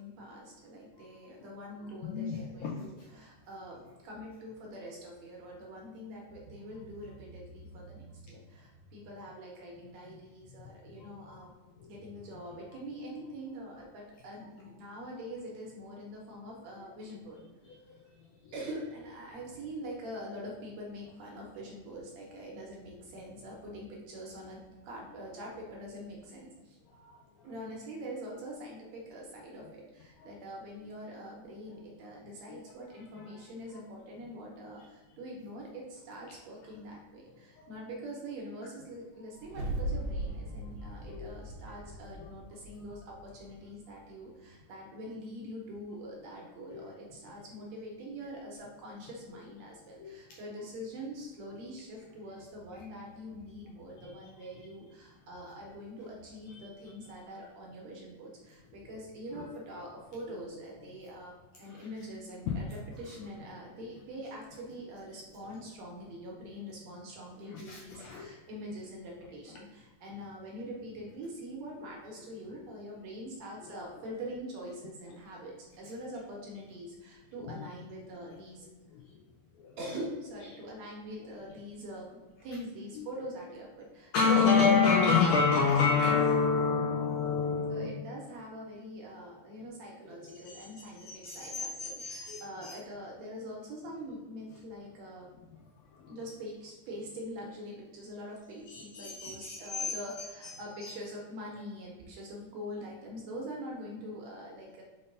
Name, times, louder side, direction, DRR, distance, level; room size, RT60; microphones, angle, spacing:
voice 1, 0.0-11.5 11.9-17.4 18.0-18.2 18.5-26.8 27.4-61.3 61.6-78.7 79.8-84.7 87.7-95.3 96.1-104.8, equal, 70° right, -2 dB, 1.9 m, -44 dB
voice 2, 2.0-2.9 27.0-27.1 30.2-30.3 32.5-32.6 33.3-33.4 41.1-41.3 46.7-46.9 50.0-50.2 62.5-62.6 67.5-68.3 79.6-79.7 84.1-87.9 91.1-92.7 98.7-99.9 100.4-100.5 100.8-100.9, left 5 dB, 80° left, -2 dB, 1.6 m, -28 dB
sound 1, 39.4-43.8, right 1 dB, 85° right, 2.2 m, -38 dB
5.3 x 3.9 x 2.5 m, 1.2 s
omnidirectional pair, 3.6 m